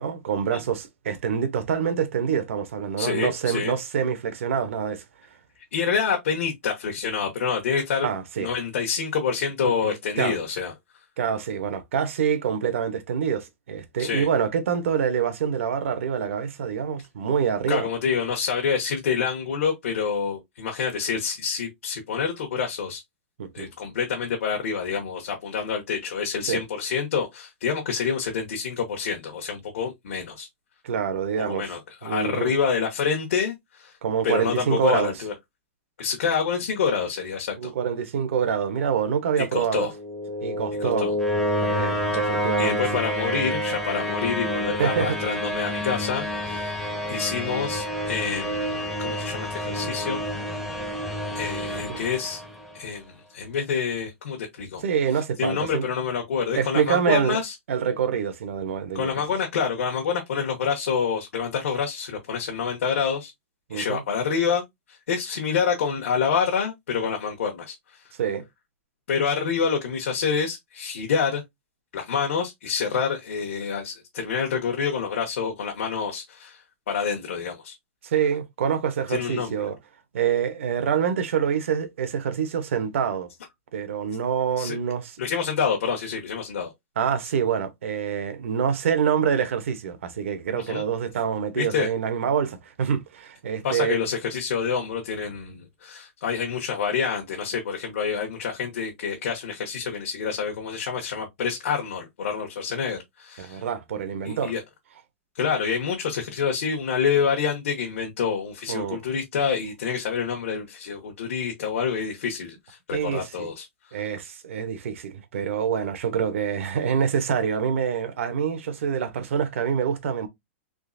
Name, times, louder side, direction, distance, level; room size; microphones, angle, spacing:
voice 1, 0.0-5.0 8.0-8.5 9.6-10.3 11.2-17.9 23.4-23.7 26.5-26.6 30.8-31.6 32.0-32.5 34.0-35.1 37.6-39.9 40.4-41.1 41.6-43.0 44.8-45.2 51.9-52.0 54.8-55.8 56.5-57.4 57.7-59.1 63.7-64.0 68.2-68.4 78.0-79.8 80.1-83.3 83.7-85.2 87.0-94.0 103.4-104.5 108.7-109.0 112.9-113.5 113.9-120.3, right 7 dB, 70° right, 0.9 m, -26 dB
voice 2, 3.0-3.7 5.7-8.1 8.4-10.7 14.0-14.3 17.7-23.0 23.5-30.5 31.4-33.9 34.2-35.3 36.0-37.7 39.4-39.9 40.8-41.1 42.6-50.2 51.3-52.4 52.7-54.8 55.4-57.5 58.9-63.3 63.7-68.0 69.1-71.4 71.9-77.8 79.1-79.7 84.6-84.8 85.2-86.7 90.5-90.8 91.5-91.9 93.6-103.6 104.2-104.6 105.3-114.0, left 6 dB, 70° left, 1.1 m, -27 dB
sound 1, 39.9-52.9, equal, ahead, 0.6 m, -28 dB
3.7 x 2.9 x 2.6 m
supercardioid pair, 175°, 7 cm